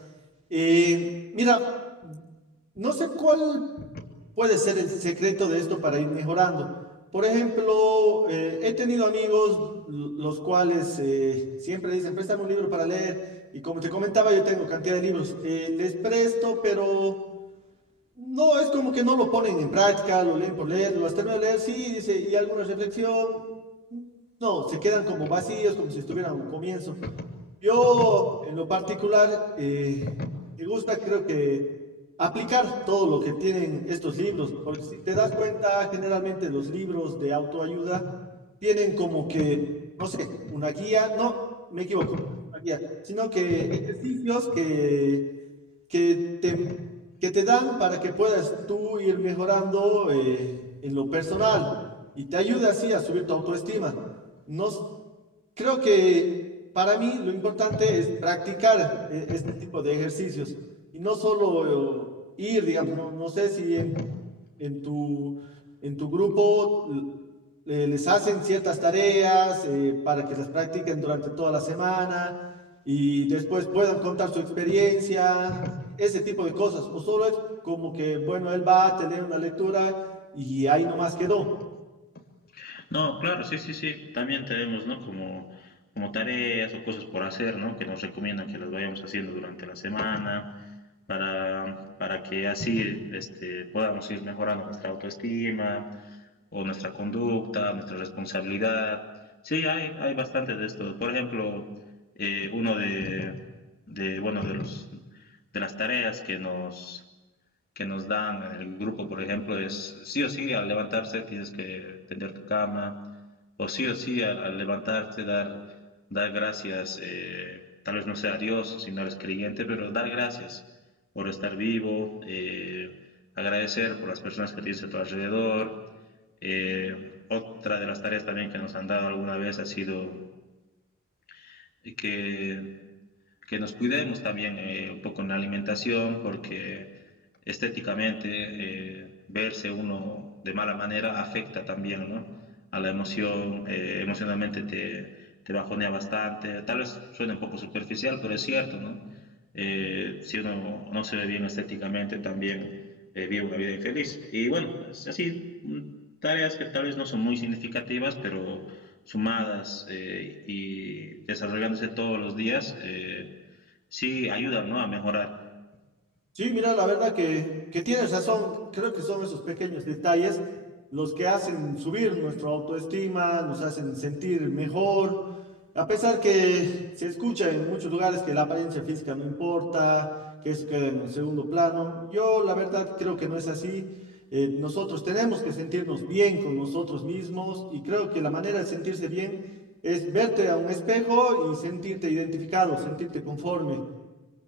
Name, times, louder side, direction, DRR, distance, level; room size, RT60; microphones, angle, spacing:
voice 1, 0.5-1.1 1.3-1.6 2.0-2.2 2.8-3.6 4.4-6.7 7.1-13.1 13.5-17.1 18.2-23.4 23.9-24.1 24.4-26.9 27.6-30.0 30.6-31.6 32.2-34.8 35.1-38.0 38.6-39.6 40.0-40.3 40.5-41.3 41.7-42.0 42.6-42.8 43.1-45.2 45.9-46.6 47.2-51.7 52.2-53.9 54.5-54.8 55.6-56.2 56.7-59.4 59.7-60.5 60.9-62.1 62.4-63.9 64.6-65.3 65.8-67.0 67.7-72.3 72.9-75.6 76.0-77.3 77.6-79.9 80.3-81.5 166.4-170.4 170.9-175.1 175.7-180.1 180.4-183.8 184.3-189.3 189.8-193.8, right 1 dB, 30° right, 0 dB, 4.3 m, -25 dB
voice 2, 82.6-85.7 86.0-90.4 91.1-95.8 96.5-99.0 99.4-101.6 102.2-103.4 103.9-105.0 105.5-107.0 107.8-112.9 113.6-115.6 116.1-117.6 117.8-120.6 121.1-122.9 123.4-125.7 126.4-130.2 131.3-131.7 132.0-132.7 133.5-136.9 137.5-142.2 142.7-145.1 145.5-149.2 149.5-152.7 153.1-155.4 155.6-155.8 156.2-158.8 159.1-163.3 163.9-165.3, left 2 dB, 40° left, 2 dB, 3.0 m, -30 dB
25.5 x 24.0 x 9.0 m, 1.1 s
head